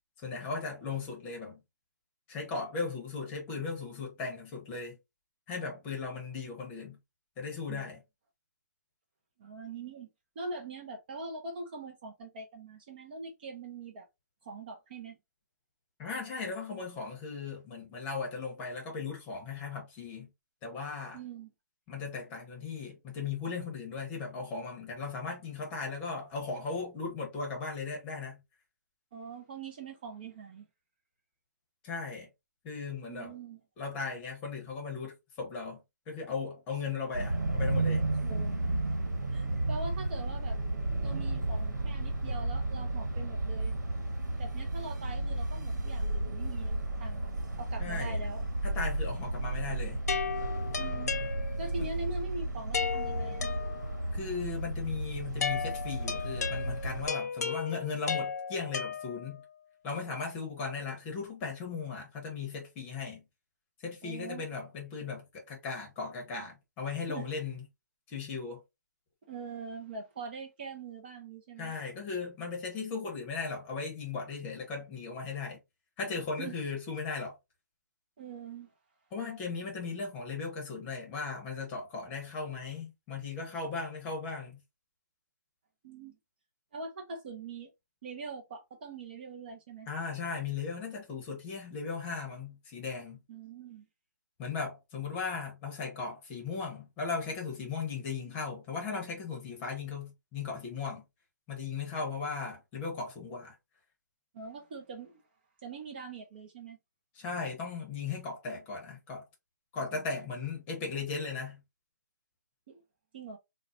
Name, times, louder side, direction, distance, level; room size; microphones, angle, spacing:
voice 1, 0.2-1.6 2.3-5.0 5.5-7.0 7.4-8.0 16.0-20.3 20.6-21.2 21.9-28.4 31.8-32.3 32.6-33.3 33.8-35.8 36.1-38.1 47.8-48.2 48.6-50.0 51.8-51.9 54.1-59.4 59.8-63.2 63.8-67.6 68.1-68.6 71.6-75.6 76.0-77.4 79.1-84.6 89.9-93.2 94.4-101.0 101.5-103.5 107.2-109.2 109.7-111.6, left 4 dB, 15° left, 0.9 m, -37 dB
voice 2, 9.4-10.1 10.4-14.1 14.4-15.2 21.1-21.5 29.1-30.6 33.1-33.6 38.2-38.7 39.3-40.6 41.0-43.7 44.4-47.3 47.6-48.4 50.8-51.1 51.6-53.6 64.0-64.4 67.1-67.3 69.3-71.7 76.4-76.6 78.2-78.7 85.8-86.2 86.7-87.7 88.0-89.9 93.3-93.8 104.3-105.2 105.6-106.8 109.9-110.1 112.7-112.8 113.1-113.4, right 3 dB, 35° right, 0.5 m, -43 dB
City ambiance. Trains & birds in Cologne, 37.1-57.1, right 2 dB, 75° right, 1.1 m, -33 dB
sound 1, 50.1-51.9 52.7-54.2 55.4-59.5, left 6 dB, 60° left, 0.5 m, -35 dB
3.8 x 2.1 x 2.7 m
hypercardioid pair, 160°, 10 cm